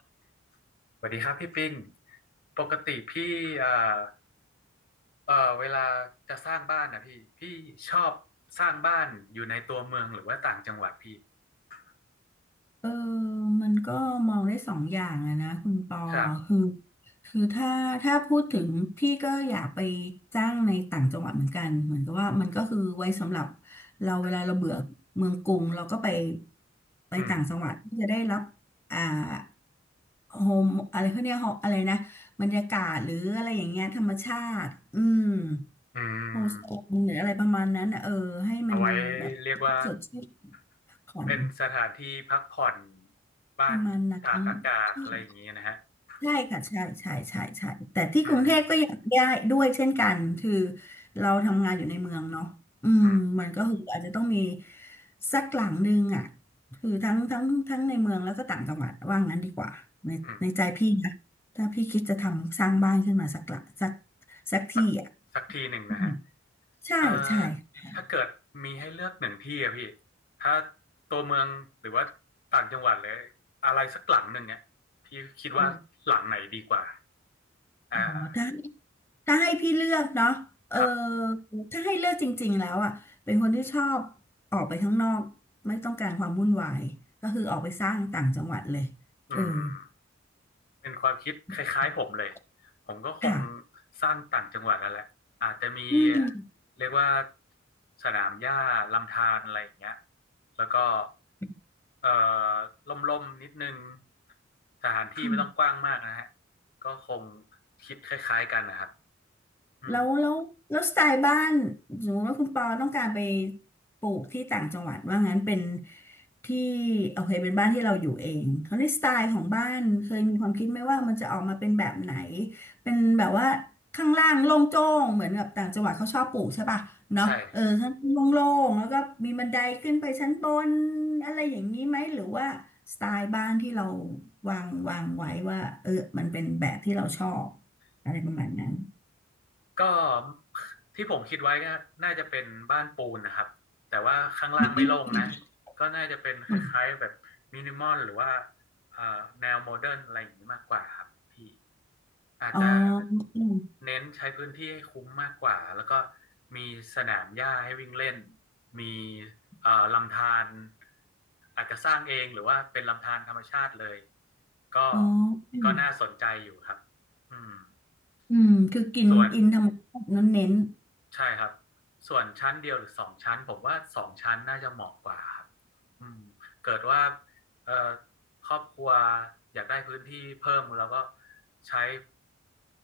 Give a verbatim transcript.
สวัสดีครับพี่ปิงปกติพี่เอ่อเอ่อเวลาจะสร้างบ้านนะพี่พี่ชอบสร้างบ้านอยู่ในตัวเมืองหรือว่าต่างจังหวัดพี่เออมันก็มองได้สองอย่างอะนะคุณปอครับคือคือถ้าถ้าพูดถึงพี่ก็อยากไปจ้างในต่างจังหวัดเหมือนกันเหมือนกับว่ามันก็คือไว้สำหรับเราเวลาเราเบื่อเมืองกรุงเราก็ไปไปอืมต่างจังหวัดที่จะได้รับอ่าโฮมอะไรเขาเนี่ยกอะไรนะบรรยากาศหรืออะไรอย่างเงี้ยธรรมชาติอืมอืโฮโซมนหรืออะไรประมาณนั้นอ่ะเออให้มันเอาไว้แบบเรียกว่าสดชื่นผ่อนเป็นสถานที่พักผ่อนบ้านประมาณนั้ตากน อากาศอะไรอย่างนี้นะฮะใช่ค่ะใช่ใช่ใช่ใช่แต่ที่กรุงเทพอืมก็อยากได้ด้วยเช่นกันคือเราทำงานอยู่ในเมืองเนาะอืมอืมมันก็คืออาจจะต้องมีสักหลังหนึ่งอ่ะคือทั้งทั้งทั้งในเมืองแล้วก็ต่างจังหวัดว่างั้นดีกว่าในอืมในใจพี่นะถ้าพี่คิดจะทำสร้างบ้านขึ้นมาสักหลังสักสักที่สักอ่ะสักที่หนึ่งอืมนะฮะใช่เอ่ใช่อถ้าเกิดมีให้เลือกหนึ่งที่อะพี่ถ้าตัวเมืองหรือว่าต่างจังหวัดเลยอะไรสักหลังหนึ่งเนี่ยพี่คิดว่าหลังไหนดีกว่าอ่าอ๋อถ้า ถ้าให้พี่เลือกเนาะเออครับถ้าให้เลือกจริงๆแล้วอ่ะเป็นคนที่ชอบออกไปข้างนอกไม่ต้องการความวุ่นวายก็คือออกไปสร้างต่างจังหวัดเลยเอออืม เป็นความคิดคล้ายๆผมเลย ผมก็คงค่ะสร้างต่างจังหวัดนั่นแหละอาจจะมีอืมเรียกว่าสนามหญ้าลำธารอะไรอย่างเงี้ยแล้วก็เอ่อล่มๆนิดนึงสถานที่ไม่ต้องกว้างมากนะฮะก็คงคิดคล้ายๆกันนะครับอืมแล้วแล้วแล้วสไตล์บ้านสมมติว่าคุณปอต้องการไปปลูกที่ต่างจังหวัดว่างั้นเป็นที่โอเคเป็นบ้านที่เราอยู่เองเขาในสไตล์ของบ้านเคยมีความคิดไหมว่ามันจะออกมาเป็นแบบไหนเป็นแบบว่าข้างล่างโล่งโจ้งเหมือนกับต่างจังหวัดเขาชอบปลูกใช่ป่ะเนาะใช่ เออข้างล่างโล่งๆแล้วก็มีบันไดขึ้นไปชั้นบนอะไรอย่างนี้ไหมหรือว่าสไตล์บ้านที่เราวางวางไว้ว่าเออมันเป็นแบบที่เราชอบอะไรประมาณนั้น ก็ที่ผมคิดไว้ก็น่าจะเป็นบ้านปูนนะครับแต่ว่าข้างล่างไม่โล่งนะก็น่าจะเป็นคล้ายๆแบบมินิมอลหรือว่าเอ่อแนวโมเดิร์นอะไรอย่างนี้มากกว่าครับพี่อาจอ๋อจะอืมเน้นใช้พื้นที่ให้คุ้มมากกว่าแล้วก็มีสนามหญ้าให้วิ่งเล่นมีเอ่อลำธารอาจจะสร้างเองหรือว่าเป็นลำธารธรรมชาติเลยก็อ๋ออืมก็น่าสนใจอยู่ครับอืมอืมคือกินส่วน อินธรรมชาตินั้นเน้นใช่ครับ ส่วนชั้นเดียวหรือสองชั้นผมว่าสองชั้นน่าจะเหมาะกว่าครับอืมเกิดว่าเอ่อครอบครัวอยากได้พื้นที่เพิ่มแล้วก็ใช้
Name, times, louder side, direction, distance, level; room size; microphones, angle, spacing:
voice 1, 1.0-1.9 2.6-4.1 5.3-8.2 8.5-11.2 11.7-11.8 16.1-16.4 27.2-27.4 35.9-36.6 38.7-39.9 41.3-43.1 43.6-45.8 46.1-46.2 48.2-48.4 53.0-53.2 60.2-60.4 64.8-64.9 65.3-66.1 67.0-67.5 67.9-69.9 70.4-70.7 71.1-72.1 72.5-73.3 73.6-74.6 75.1-75.8 76.1-77.0 77.9-78.4 80.7-81.0 89.3-89.8 90.8-92.3 92.9-93.6 94.0-95.1 95.4-96.3 96.8-97.3 98.0-100.0 100.6-101.1 102.0-104.0 104.8-106.3 106.8-107.4 107.8-108.9 109.8-110.0 127.2-127.5 139.8-143.5 143.9-145.3 145.8-148.5 148.9-151.0 151.4-151.5 152.4-152.9 153.8-156.1 156.5-158.3 158.7-159.3 159.6-160.7 161.6-164.0 164.7-165.1 165.6-166.8 167.3-167.7 169.1-169.3 171.1-171.5 172.0-175.4 176.0-177.2 177.7-178.0 178.4-181.1 181.6-182.0, left 5 dB, 50° left, 1.3 m, -29 dB
voice 2, 12.8-16.7 17.3-24.9 25.2-26.4 27.1-28.5 28.9-29.4 30.3-35.6 36.3-39.3 39.8-40.2 41.1-41.5 43.7-44.6 45.0-45.1 46.2-52.5 52.8-55.0 55.3-56.3 56.8-61.1 61.6-64.0 64.5-65.0 65.9-66.2 66.8-68.0 75.6-75.7 77.9-78.7 79.3-83.0 83.3-84.1 84.5-85.3 85.6-87.0 87.2-88.9 89.3-89.7 93.2-93.4 95.9-96.4 105.2-105.4 109.9-113.6 114.0-115.8 116.4-123.7 123.9-132.6 133.0-137.5 138.0-138.9 144.6-145.3 146.5-146.6 152.5-153.6 164.9-165.8 168.3-170.7, left 1 dB, 15° left, 1.0 m, -27 dB
18.0 x 7.5 x 2.3 m
head